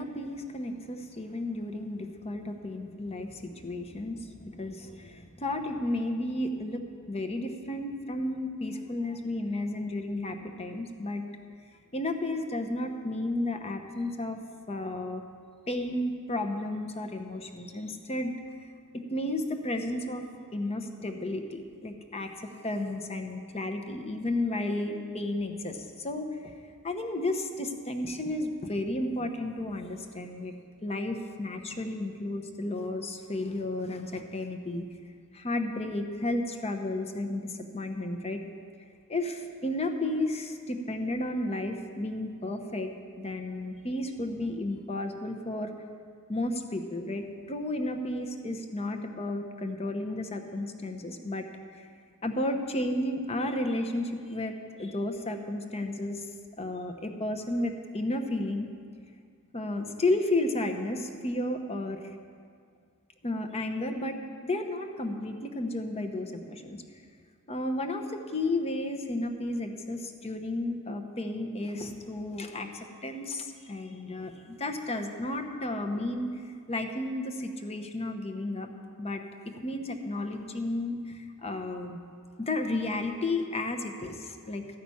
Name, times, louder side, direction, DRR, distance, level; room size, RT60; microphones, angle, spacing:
voice 1, 0.0-11.2 11.9-14.4 14.7-15.2 15.7-18.4 18.9-20.2 20.5-26.5 26.8-30.5 30.8-34.9 35.3-38.4 39.1-42.9 43.2-45.7 46.3-51.5 51.8-51.9 52.2-56.3 56.6-58.7 59.5-62.0 63.2-64.2 64.4-66.8 67.5-78.7 79.0-82.0 82.4-84.8, left 1 dB, 30° left, 5 dB, 0.9 m, -33 dB
13.5 x 5.9 x 8.4 m, 2.2 s
head